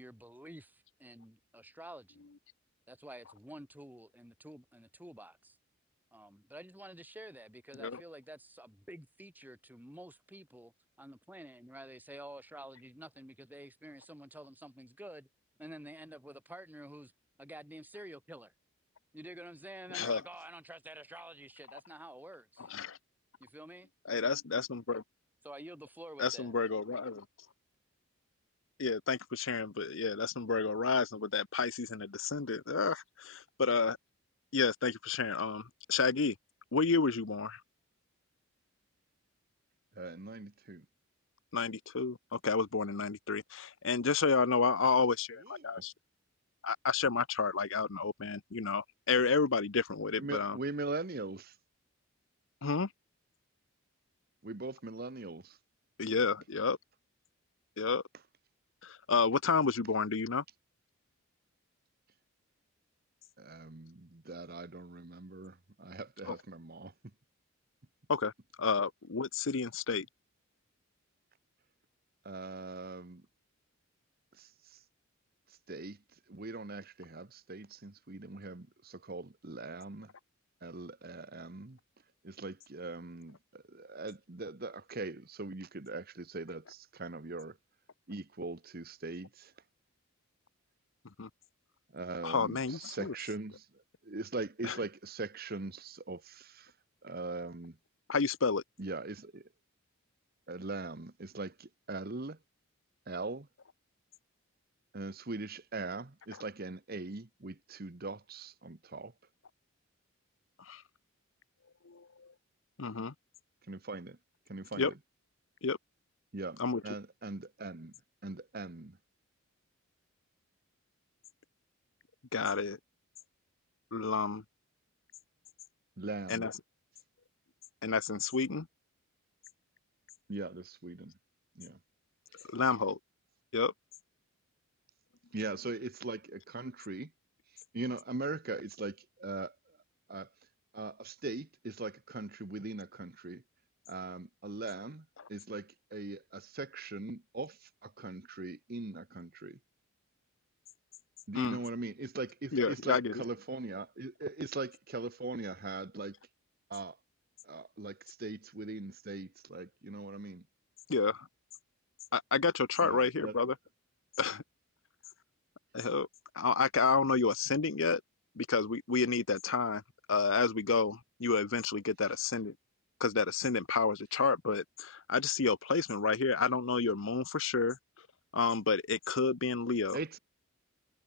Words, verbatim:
your belief in astrology. That's why it's one tool in the tool in the toolbox. Um, but I just wanted to share that because I feel like that's a big feature to most people on the planet. And rather they say, oh, astrology is nothing because they experience someone tell them something's good. And then they end up with a partner who's a goddamn serial killer. You dig what I'm saying? And they're like, oh, I don't trust that astrology shit. That's not how it works. You feel me? Hey, that's that's some So I yield the floor with that's that. some Virgo rising. Yeah, thank you for sharing. But yeah, that's some Virgo rising with that Pisces and the descendant. Ugh. But uh, yes, thank you for sharing. Um, Shaggy, what year was you born? Uh, ninety-two. ninety-two. Okay, I was born in ninety-three. And just so y'all know, I, I always share like I, I, I share my chart like out in the open. You know, every, everybody different with it. We, but um, we millennials. Hmm. We both millennials. Yeah. Yep. Yep. Uh, what time was you born? Do you know? Um, that I don't remember. I have to ask oh. my mom. Okay. Uh, what city and state? Um, s- state. We don't actually have states in Sweden. We have so-called län, L A N. It's like um, uh, the, the, okay. So you could actually say that's kind of your equal to state. Mm-hmm. Um, oh man, sections. It's like it's like sections of. Um, How you spell it? Yeah, it's uh, län. It's like L, L. Uh, Swedish ä. It's like an A with two dots on top. Mm-hmm. Can you find it? Can you find yep. it? Yep. Yeah. I'm with and, you. And N and N. Got it. Lum. Län. And that's and that's in Sweden. Yeah, that's Sweden. Yeah. Lammholt. Yep. Yeah, so it's like a country. You know, America is like uh, uh, uh, a state is like a country within a country. Um, a län is like a, a section of a country in a country. Do you mm. know what I mean? It's like it's, yeah, it's like California. It, it's like California had like uh, uh like states within states. Like, you know what I mean? Yeah, I, I got your chart yeah, right here, that, brother. I, I, I don't know your ascendant yet because we, we need that time. Uh, as we go, you will eventually get that ascendant because that ascendant powers the chart. But I just see your placement right here. I don't know your moon for sure, um, but it could be in Leo. It's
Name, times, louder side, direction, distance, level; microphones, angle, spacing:
voice 1, 0.0-2.3 2.9-5.6 6.1-10.7 11.0-15.3 15.6-17.1 17.4-18.5 19.1-22.7 23.4-23.9 25.4-26.5, right 1 dB, 10° right, 4.1 m, -50 dB
voice 2, 19.9-20.2 22.6-23.0 24.1-25.0 26.2-27.2 28.8-34.0 34.5-36.3 36.7-37.6 41.5-45.9 46.6-50.6 52.6-52.9 56.0-56.8 57.8-58.0 58.8-60.4 66.3-66.4 68.1-68.3 68.6-70.1 91.2-91.3 92.2-93.1 94.6-94.8 98.1-98.6 110.6-110.8 111.8-112.3 112.8-113.1 114.8-114.9 115.6-115.8 116.6-116.8 122.3-122.8 123.9-124.4 126.3-126.5 127.8-128.7 132.4-133.0 133.5-133.7 151.3-151.6 152.5-153.1 160.9-161.3 162.1-163.5 164.2-164.4 165.7-166.1 166.3-168.0 168.4-169.8 170.1-172.5 173.0-178.1 178.3-180.0, left 5 dB, 65° left, 0.8 m, -30 dB
voice 3, 40.0-40.8 45.5-45.8 50.1-51.6 54.4-55.6 63.4-66.9 72.2-73.2 74.3-74.8 75.5-80.1 80.6-81.8 82.2-87.6 88.1-89.5 91.9-96.7 97.0-97.8 98.8-99.5 100.5-102.4 103.1-103.5 104.9-109.1 113.6-114.2 114.5-114.9 116.3-117.9 118.2-119.0 126.0-126.5 130.3-131.1 131.5-131.8 132.3-132.5 135.3-137.1 137.5-139.8 140.1-140.3 140.7-143.4 143.9-149.6 151.3-156.2 156.7-157.0 157.4-160.4 162.8-163.3 179.9-180.2, right 3 dB, 45° right, 1.1 m, -41 dB
head